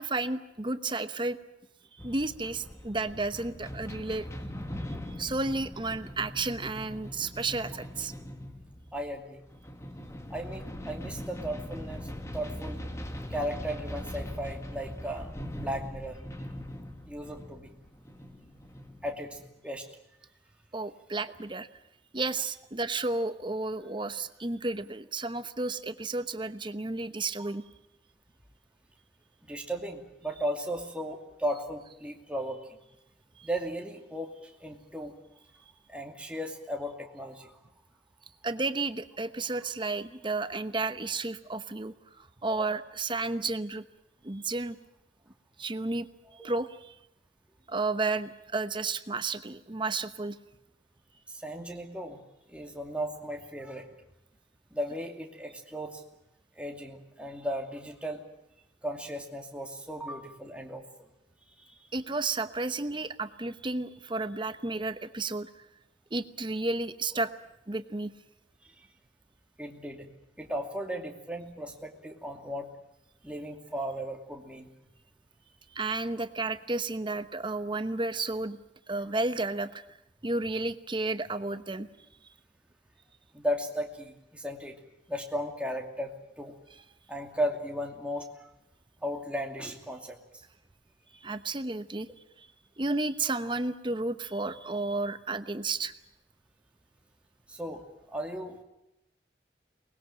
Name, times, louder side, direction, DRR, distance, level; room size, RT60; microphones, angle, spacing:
voice 1, 0.0-1.4 2.0-4.3 5.1-8.1 20.7-21.7 22.1-27.6 33.4-33.5 38.4-43.8 44.2-44.8 45.6-46.1 46.4-46.9 47.7-50.4 61.9-65.5 66.1-67.3 67.7-68.1 75.7-78.6 78.9-79.8 80.2-81.9 91.1-92.1 92.4-92.5 92.8-95.9, right 3 dB, 25° right, 11 dB, 1.0 m, -32 dB
sound 1, 2.0-19.5, equal, 15° left, 1.7 m, -41 dB
voice 2, 8.9-9.4 10.3-12.8 13.3-16.2 17.1-17.7 19.0-19.9 27.4-27.5 29.5-32.8 33.4-35.1 35.9-37.5 42.5-42.7 46.4-46.5 51.3-52.2 52.5-53.9 54.7-56.0 56.6-58.2 58.8-60.8 61.7-61.8 67.1-67.2 68.6-68.9 69.6-70.1 70.4-72.7 73.2-74.7 83.3-84.8 85.1-86.5 87.1-88.5 89.0-90.4 97.5-97.8 98.1-98.6, equal, 5° right, 2 dB, 2.6 m, -36 dB
24.0 x 20.5 x 8.8 m, 0.86 s
head